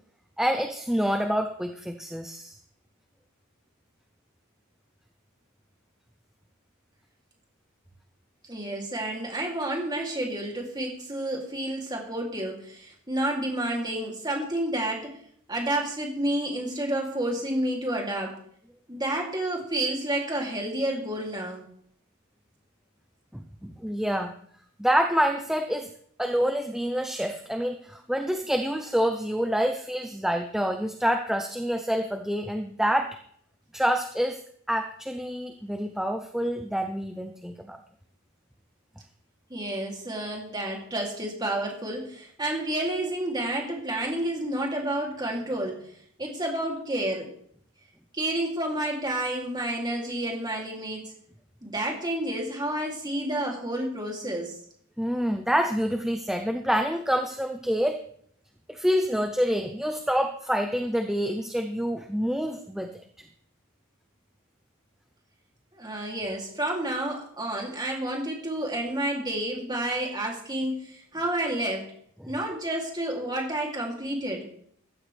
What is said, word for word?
And it's not about quick fixes. Yes, and I want my schedule to fix, uh, feel supportive, not demanding, something that adapts with me instead of forcing me to adapt. That uh, feels like a healthier goal now. Yeah, that mindset is alone is being a shift. I mean, when the schedule serves you, life feels lighter. You start trusting yourself again, and that trust is actually very powerful than we even think about it. Yes, uh, that trust is powerful. I'm realizing that planning is not about control, it's about care. Caring for my time, my energy, and my limits. That changes how I see the whole process. Hmm, that's beautifully said. When planning comes from care, it feels nurturing. You stop fighting the day, instead, you move with it. Uh, yes, from now on, I wanted to end my day by asking how I left, not just uh, what I completed.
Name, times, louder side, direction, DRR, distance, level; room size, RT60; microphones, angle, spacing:
voice 1, 0.4-2.6 23.3-24.3 24.8-25.9 26.2-33.2 33.7-34.4 34.7-37.8 55.0-58.0 58.7-62.9 72.2-72.3, equal, ahead, 6 dB, 0.6 m, -27 dB
voice 2, 8.5-15.1 15.5-18.4 18.9-21.6 39.5-45.9 46.2-47.3 48.1-51.1 51.6-54.6 65.7-71.9 72.3-74.4, right 1 dB, 20° right, 0 dB, 2.9 m, -30 dB
15.0 x 12.5 x 3.4 m, 0.63 s
head